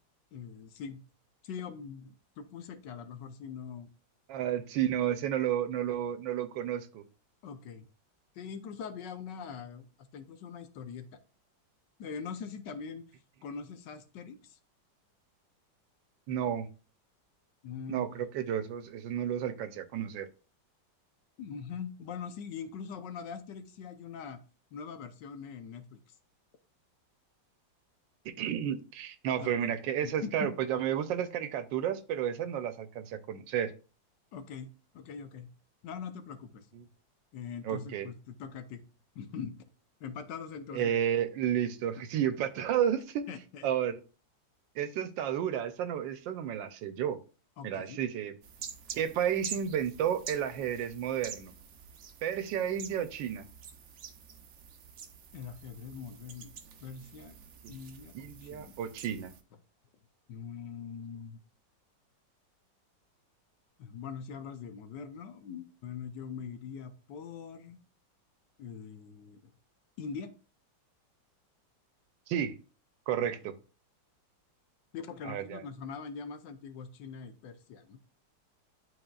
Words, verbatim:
Eh, sí, sí, um, supuse que a lo mejor sí no. Ah, sí, no, ese no lo, no lo, no lo conozco. Ok. Sí, incluso había una, hasta incluso una historieta. Eh, no sé si también conoces Asterix. No, no, Mm, creo que yo esos, esos no los alcancé a conocer. ujú. Bueno, sí, incluso, bueno, de Asterix sí hay una nueva versión en Netflix. No, A pero ver. mira que esas, claro, pues ya me gustan las caricaturas, pero esas no las alcancé a conocer. Ok, ok, ok. No, no te preocupes. Eh, Ok. entonces, pues te toca a ti. Empatados entonces. Eh, listo, sí, empatados. A ver, esta está dura, esta no, esta no me la sé yo. Ok. Mira, sí, dice, ¿qué país inventó el ajedrez moderno? ¿Persia, India o China? El ajedrez moderno. Persia, India o India China. o China. Mm, bueno, si hablas de moderno, bueno, yo me iría por eh, India. Sí, correcto. Sí, porque A los ver, otros me ya. sonaban ya más antiguos, China y Persia, ¿no?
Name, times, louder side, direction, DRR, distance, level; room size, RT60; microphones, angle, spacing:
voice 1, 0.3-1.0 1.4-3.9 7.4-7.9 8.3-11.2 12.0-13.0 13.4-14.6 17.6-18.1 21.4-24.4 24.7-26.0 29.4-30.5 34.3-35.5 35.8-36.7 37.3-38.8 39.1-39.5 40.0-41.0 43.3-43.7 47.6-48.0 55.3-56.5 56.8-57.4 57.7-58.8 60.3-61.4 63.8-67.8 68.6-69.4 70.0-70.3 73.2-73.3 74.9-78.0, left 6 dB, 75° left, 9 dB, 1.3 m, -42 dB
voice 2, 4.3-7.0 16.3-16.7 17.9-20.3 28.2-33.7 36.7-36.8 37.6-38.1 40.7-43.3 43.6-44.0 44.8-47.2 47.6-48.3 48.9-51.5 52.2-53.4 58.1-59.3 72.3-72.6 73.1-73.5 75.2-75.6, right 9 dB, 80° right, 12 dB, 1.3 m, -32 dB
sound 1, 48.4-59.4, right 7 dB, 60° right, 0.7 m, -47 dB
11.5 x 3.8 x 2.3 m, 0.36 s
omnidirectional pair, 2.0 m